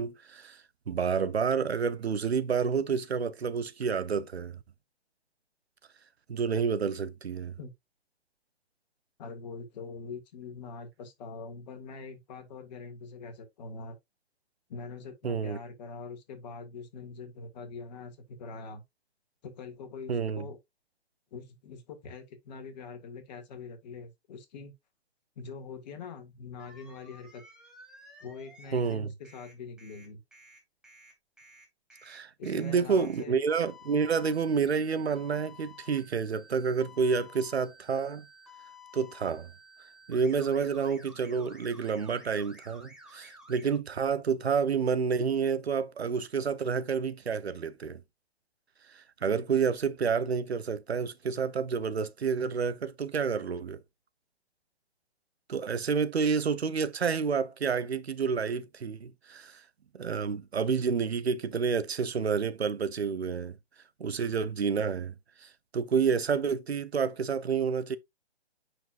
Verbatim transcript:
बार बार अगर दूसरी बार हो तो इसका मतलब उसकी आदत है जो नहीं बदल सकती है। अरे वही तो वही चीज मैं आज पछता रहा हूँ, पर मैं एक बात और गारंटी से कह सकता हूँ यार, मैंने उसे इतना हम्म। प्यार करा और उसके बाद भी उसने मुझे धोखा दिया ना, ऐसा ठुकराया। तो कल को कोई उसको हम्म। उस उसको क्या कितना भी प्यार कर ले, कैसा भी रख ले, उसकी जो होती है ना नागिन वाली हरकत, वो एक ना एक दिन हम्म। उसके साथ भी निकलेगी। ये इसलिए देखो, आज मेरा मेरा देखो मेरा ये मानना है कि ठीक है, जब तक अगर कोई आपके साथ था तो था। ये मैं समझ रहा हूँ कि चलो एक लंबा टाइम था, लेकिन था तो था, अभी मन नहीं है तो आप अगर उसके साथ रहकर भी क्या कर लेते हैं। अगर कोई आपसे प्यार नहीं कर सकता है, उसके साथ आप जबरदस्ती अगर रहकर तो क्या कर लोगे। तो ऐसे में तो ये सोचो कि अच्छा ही हुआ, आपके आगे की जो लाइफ थी, अम, अभी जिंदगी के कितने अच्छे सुनहरे पल बचे हुए हैं, उसे जब जीना है तो कोई ऐसा व्यक्ति तो आपके साथ नहीं होना चाहिए।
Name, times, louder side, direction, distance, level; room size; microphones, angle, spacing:
voice 1, 0.0-4.5 6.3-7.5 15.2-15.6 20.1-20.4 28.7-29.1 32.0-38.3 38.9-39.5 40.1-48.0 48.9-53.8 55.5-59.6 59.9-63.5 64.0-65.1 65.4-68.0, right 6 dB, 75° right, 1.0 m, -29 dB
voice 2, 9.2-14.0 14.7-18.8 19.4-20.6 21.3-24.7 25.4-27.4 28.2-30.2 32.4-33.4, left 4 dB, 40° left, 2.4 m, -43 dB
sound 1, 26.6-28.9 29.2-43.8, left 2 dB, ahead, 1.7 m, -53 dB
9.5 x 4.9 x 2.6 m
figure-of-eight pair, 135°, 32 cm